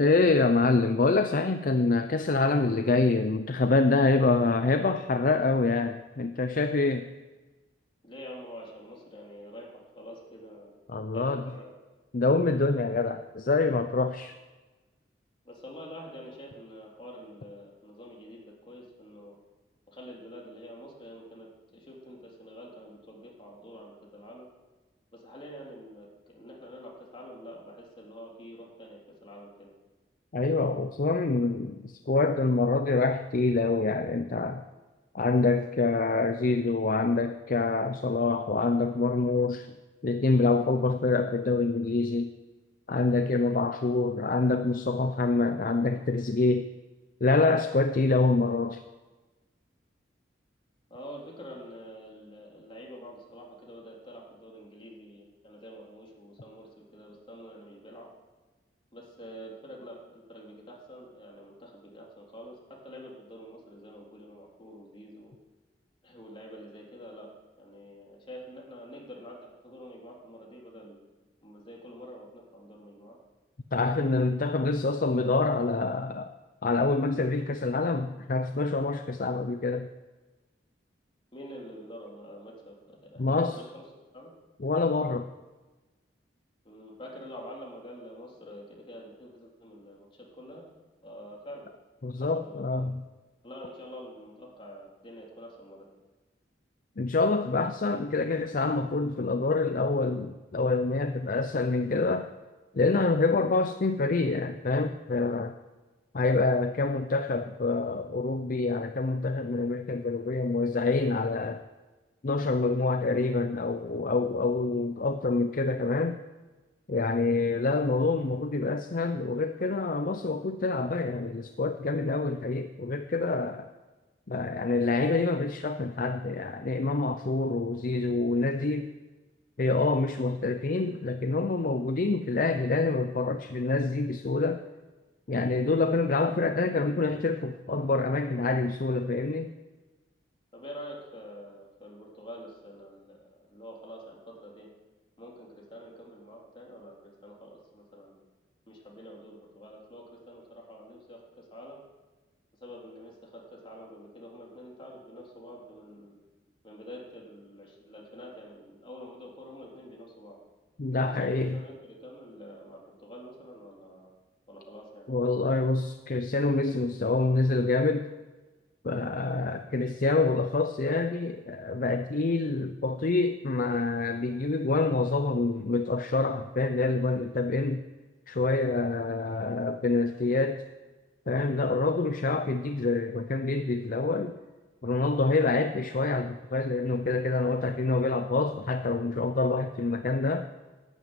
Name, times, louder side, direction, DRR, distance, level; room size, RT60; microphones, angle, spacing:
voice 1, 0.0-7.1 10.9-11.5 12.1-14.3 30.3-34.6 35.1-39.7 40.0-42.3 42.9-46.7 47.2-48.8 73.7-76.3 76.6-79.9 83.2-83.6 84.6-85.3 92.0-93.0 97.0-102.3 102.7-105.5 106.1-111.6 112.2-116.2 116.9-123.7 124.3-128.9 129.6-134.6 135.3-139.5 160.8-161.6 165.1-168.1 168.8-177.8 178.3-180.6 181.3-184.3 184.8-190.5, left 3 dB, 50° left, 9 dB, 0.6 m, -26 dB
voice 2, 8.0-10.7 11.1-11.7 15.4-19.4 19.9-24.5 25.1-29.7 50.9-58.1 58.9-65.3 66.0-67.3 67.6-71.0 71.4-73.2 81.3-83.8 84.1-84.3 86.6-90.7 91.0-91.7 92.2-92.9 93.4-95.9 140.5-144.7 145.2-146.9 147.2-148.2 148.7-151.8 152.6-156.2 156.6-160.4 160.9-164.1 164.5-165.1, equal, 30° left, -2 dB, 3.6 m, -46 dB
11.0 x 11.0 x 9.1 m, 1.2 s
head